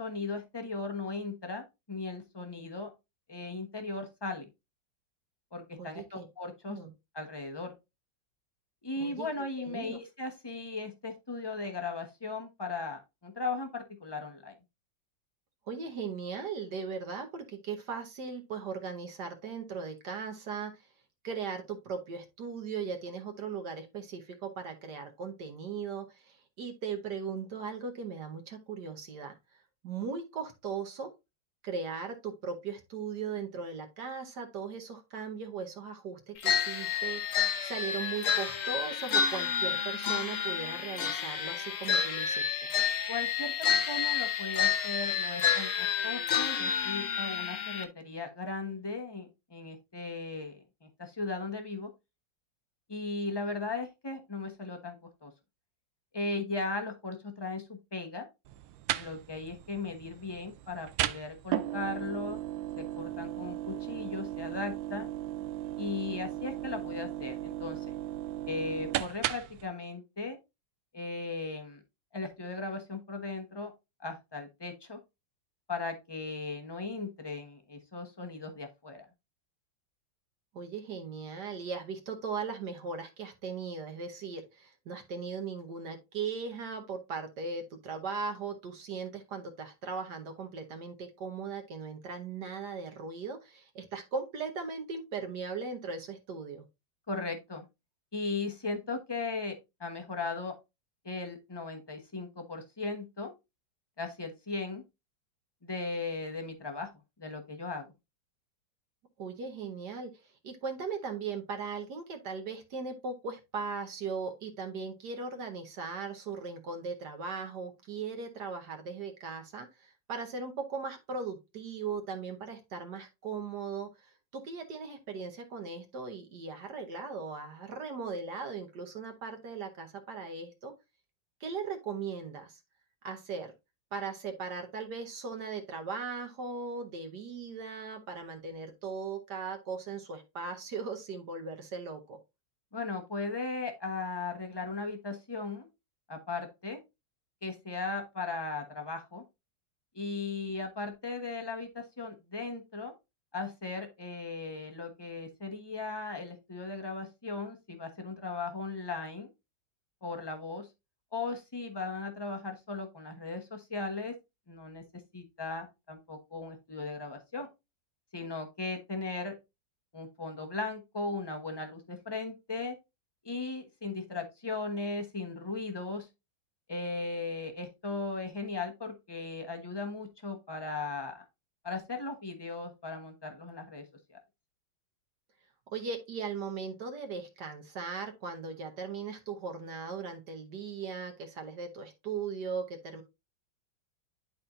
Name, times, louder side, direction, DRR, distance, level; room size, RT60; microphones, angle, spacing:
voice 1, 0.0-2.9 3.3-4.5 5.5-6.8 7.1-7.7 8.8-14.5 43.1-51.9 52.9-55.3 56.1-58.3 58.9-62.4 62.8-65.1 65.8-68.0 68.5-70.4 70.9-71.8 72.1-73.7 74.0-75.0 75.7-79.1 97.1-97.6 98.1-100.5 101.0-103.3 104.0-104.8 105.6-106.9 107.2-107.9 142.7-145.7 146.1-146.8 147.4-149.2 149.9-152.9 153.3-159.3 160.0-160.7 161.1-164.1 164.5-164.8 165.1-167.5 168.1-169.3 169.9-172.8 173.2-176.1 176.7-181.2 181.6-183.8 184.1-184.2, left 3 dB, 20° left, 4 dB, 0.8 m, -37 dB
voice 2, 5.8-6.3 6.7-6.9 9.0-10.0 15.7-20.8 21.2-29.3 29.8-31.1 31.6-42.7 80.5-96.6 109.2-110.1 110.4-130.7 131.4-132.6 133.0-133.5 133.9-142.2 185.7-193.0, right 5 dB, 65° right, 5 dB, 1.5 m, -38 dB
sound 1, 36.4-47.8, left 7 dB, 55° left, 0.9 m, -30 dB
sound 2, 58.5-69.6, right 13 dB, 90° right, 1.3 m, -36 dB
11.5 x 4.2 x 2.6 m, 0.24 s
omnidirectional pair, 2.1 m